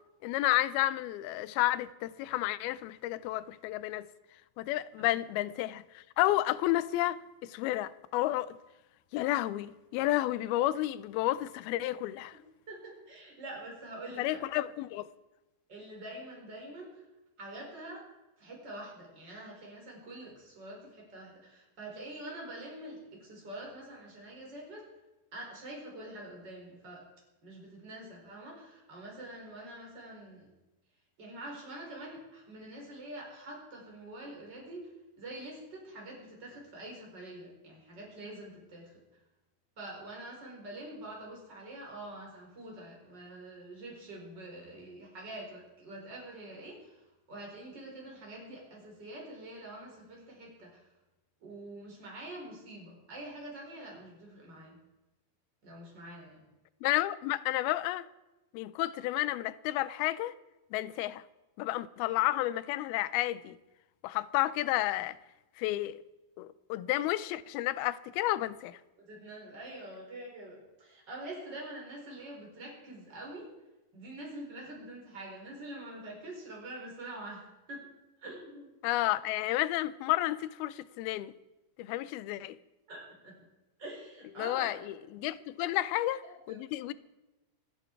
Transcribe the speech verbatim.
ان انا عايزه اعمل شعري تسريحه معينه، فمحتاجه توت، محتاجه بنس، وتبقى بن... بنساها، او اكون ناسيه اسوره او عقد. يا لهوي يا لهوي، بيبوظ لي بيبوظ لي السفريه كلها. لا بس هقولك السفريه كلها بتكون باظت. اللي دايما دايما حاجاتها في حتة واحدة، يعني انا هتلاقي مثلا كل اكسسواراتي في حتة واحدة، فهتلاقيني وانا بلم الاكسسوارات مثلا عشان اجي اسافر أ- شايفة كل حاجة قدامي، فمش بتتناسى، فاهمة؟ او مثلا وانا مثلا يعني معرفش، وانا كمان من الناس اللي هي حاطة في الموبايل اوريدي زي لستة حاجات بتتاخد في اي سفرية، يعني حاجات لازم تتاخد. ف وانا مثلا بلم بقعد ابص عليها، اه مثلا فوطه، آه، جبشب، آه، حاجات وات ايفر هي ايه، وهتلاقيني كده كده الحاجات دي اساسيات، اللي هي لو انا سافرت حته ومش معايا مصيبه، اي حاجه تانية لا مش بتفرق معايا لو مش معايا يعني. ما انا ب... ما انا ببقى من كتر ما انا مرتبه الحاجه بنساها، ببقى مطلعاها من مكانها العادي وحطها كده في قدام وشي عشان ابقى افتكرها وبنساها. بتتنزل، ايوه كده كده. انا بحس دايما الناس اللي هي بتركز قوي دي الناس اللي في الاخر بتنسى حاجه، الناس اللي ما بتركزش ربنا بيسترها معاها. اه يعني مثلا في مره نسيت فرشه سناني، تفهميش ازاي؟ اللي اه هو جبت كل حاجه ودي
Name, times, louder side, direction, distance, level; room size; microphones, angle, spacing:
voice 1, 0.2-4.1 4.6-8.6 9.1-12.4 14.2-15.1 56.8-58.1 58.5-60.3 60.7-61.2 61.6-63.6 64.0-65.2 65.6-66.0 66.4-68.8 78.8-81.3 81.8-82.6 84.4-84.8 85.1-86.2 86.5-86.9, left 16 dB, 90° left, 2.5 m, -31 dB
voice 2, 12.7-14.4 15.7-17.0 17.4-18.1 18.4-24.9 25.3-27.0 27.4-30.4 31.2-34.9 35.2-38.9 39.8-50.8 51.4-54.8 55.6-56.4 69.0-73.5 73.9-77.9 78.2-78.7 82.9-83.4 83.8-84.7 85.6-85.8 86.2-86.6, right 1 dB, 30° right, 4.9 m, -45 dB
26.5 x 9.1 x 4.6 m
omnidirectional pair, 4.3 m